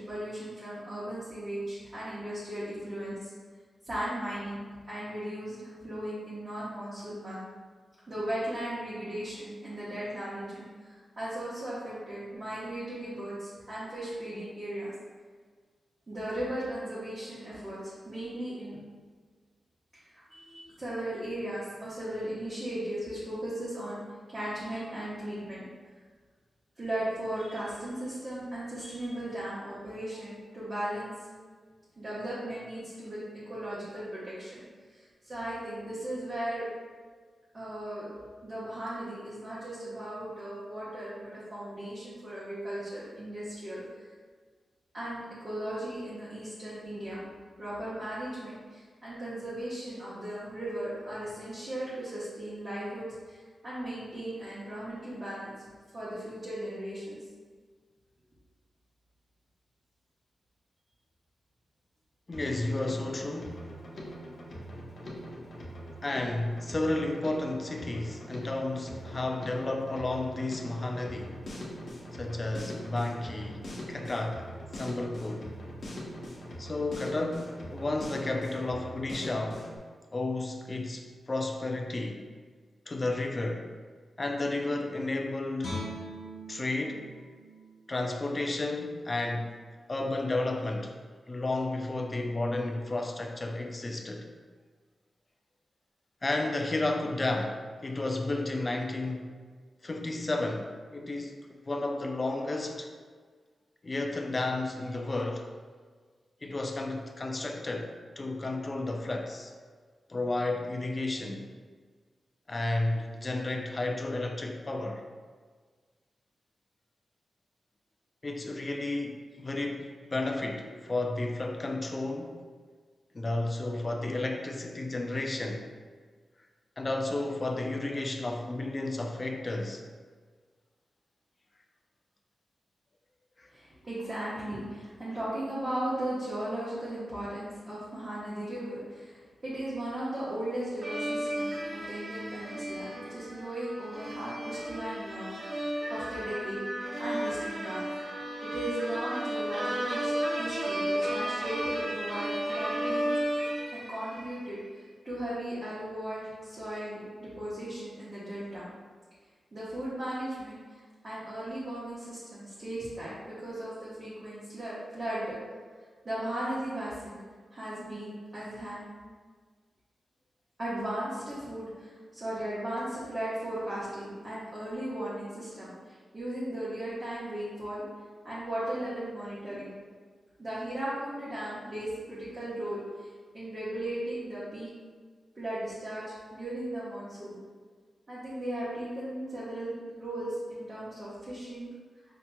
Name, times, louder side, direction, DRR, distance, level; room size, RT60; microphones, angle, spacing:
voice 1, 0.0-3.3 3.8-7.4 8.1-14.9 16.1-18.8 20.1-24.0 24.3-25.7 26.8-31.1 32.0-34.6 34.9-36.7 37.5-38.1 38.4-43.8 44.9-47.2 47.6-55.5 55.9-57.2 133.5-146.6 147.0-147.8 148.4-150.1 150.4-153.1 153.7-158.7 159.5-160.8 161.0-165.4 166.0-167.2 167.5-168.9 170.6-177.8 178.2-179.7 180.4-183.1 183.3-184.7 185.3-187.4 188.1-189.7 190.0-191.7, right 1 dB, 25° right, -11 dB, 1.0 m, -37 dB
Drum kit, 62.3-79.8, equal, 55° left, 0.8 m, -42 dB
voice 2, 62.3-63.7 66.0-71.4 72.1-74.4 74.7-75.5 76.6-79.7 80.1-82.3 82.9-83.7 84.2-85.8 86.5-87.1 87.9-89.6 89.9-90.9 91.3-94.3 96.2-99.3 99.8-101.3 101.7-102.9 103.8-105.5 106.4-109.5 110.1-111.5 112.5-115.0 118.2-122.4 123.1-125.7 126.8-129.8 133.4-133.5, left 2 dB, 25° left, 3 dB, 0.3 m, -32 dB
Guitar, 85.6-88.8 89.2-89.3, left 1 dB, 85° left, 0.9 m, -42 dB
sound 1, 140.8-154.5, right 1 dB, 40° right, 0.5 m, -33 dB
5.7 x 2.8 x 2.2 m, 1.5 s
wide cardioid pair, 150°, 0 cm